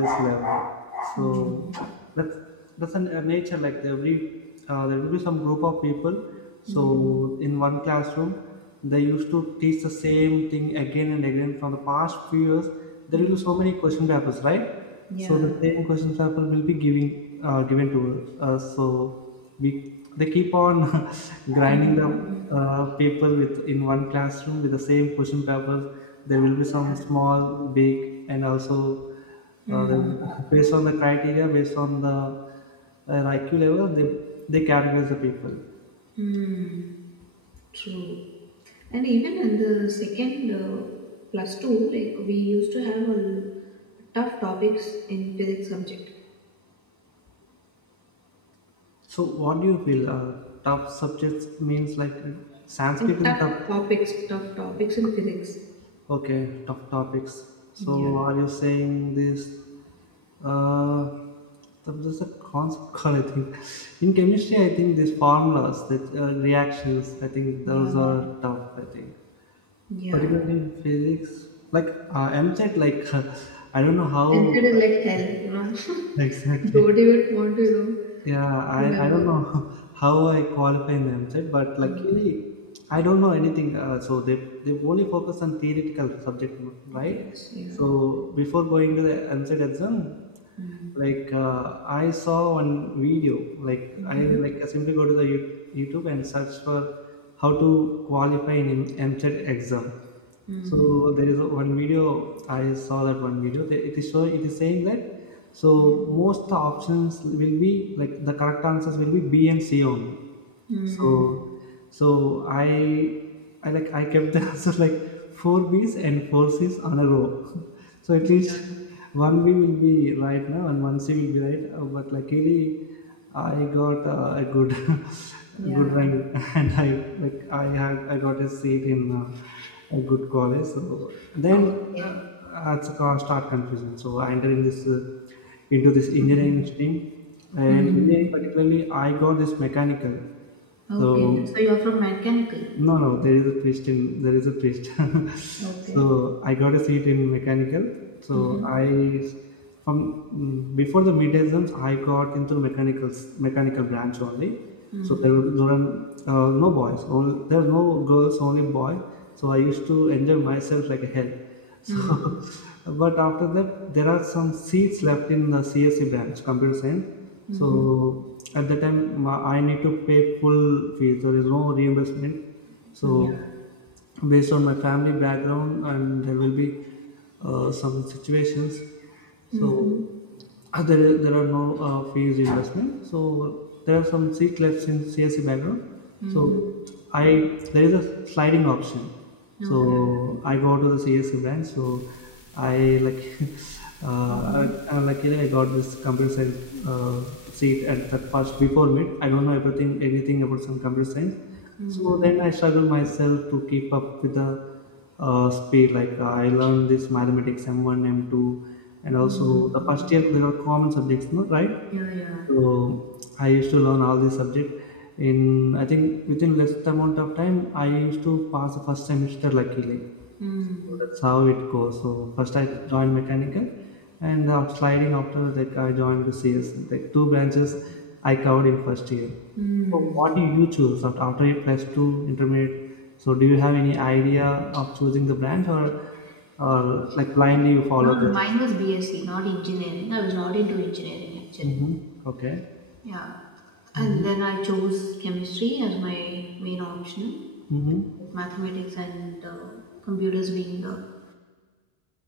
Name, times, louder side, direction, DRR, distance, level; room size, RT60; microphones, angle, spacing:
voice 1, 0.0-1.9 2.2-2.3 2.8-4.3 4.7-6.2 6.7-8.4 8.8-12.7 13.1-14.6 15.3-19.1 19.6-19.8 20.2-22.2 22.5-25.8 26.3-28.0 28.3-29.0 29.7-32.3 33.1-34.1 34.5-35.6 49.1-50.4 50.6-52.4 52.7-53.5 56.1-57.4 57.8-59.5 60.4-61.1 61.9-69.1 70.1-71.4 71.7-74.8 76.2-76.8 78.2-79.6 79.9-82.4 82.9-87.2 87.8-90.1 90.9-95.4 95.7-96.9 97.4-99.9 100.7-105.0 105.5-110.2 110.9-111.4 111.9-113.1 113.6-115.0 115.3-118.6 119.0-122.8 123.3-129.6 129.9-131.7 132.0-135.0 135.4-137.0 137.5-140.2 141.0-141.4 142.8-147.9 148.3-149.3 149.9-154.5 155.0-159.0 159.4-161.3 161.8-167.1 167.6-168.1 168.5-172.4 173.0-173.3 174.2-176.7 177.4-178.8 179.6-180.0 180.7-183.6 183.9-185.8 186.3-186.7 187.1-189.1 189.7-192.2 192.6-201.3 202.0-204.6 205.2-208.6 209.0-211.7 212.5-213.0 213.4-220.0 220.9-223.7 224.2-227.9 228.2-229.3 229.9-232.7 233.3-236.2 236.6-238.3 241.6-242.0 242.2-242.6 243.9-244.2 247.7-248.1 249.9-250.0, left 3 dB, 25° left, 5 dB, 0.6 m, -22 dB
voice 2, 1.2-1.8 6.7-7.1 13.1-13.6 15.1-15.5 21.7-22.4 26.8-26.9 29.7-30.1 36.2-36.9 37.7-38.2 38.7-43.5 44.1-46.0 52.7-53.4 53.7-55.5 57.8-58.1 67.6-68.2 69.9-70.3 74.3-78.3 78.8-79.3 81.8-82.2 86.9-87.8 90.6-90.9 94.0-94.4 100.5-101.0 105.8-105.9 110.7-111.3 118.2-118.6 125.6-126.0 129.4-129.9 131.1-132.1 136.4-136.5 137.7-138.3 140.9-142.7 145.6-146.1 148.3-148.7 154.9-155.3 161.9-162.3 167.5-167.8 173.0-173.4 179.5-180.0 186.2-186.6 189.6-190.0 194.0-194.7 201.8-202.2 209.2-210.1 211.9-212.5 220.4-221.0 222.7-222.8 229.6-230.2 238.0-241.7 243.0-243.4 243.9-247.4 248.3-249.8 250.1-251.0, right 1 dB, 15° right, 1 dB, 2.2 m, -26 dB
sound 1, 191.8-198.7, equal, 50° left, 1.8 m, -44 dB
17.5 x 16.0 x 3.9 m, 1.5 s
omnidirectional pair, 1.0 m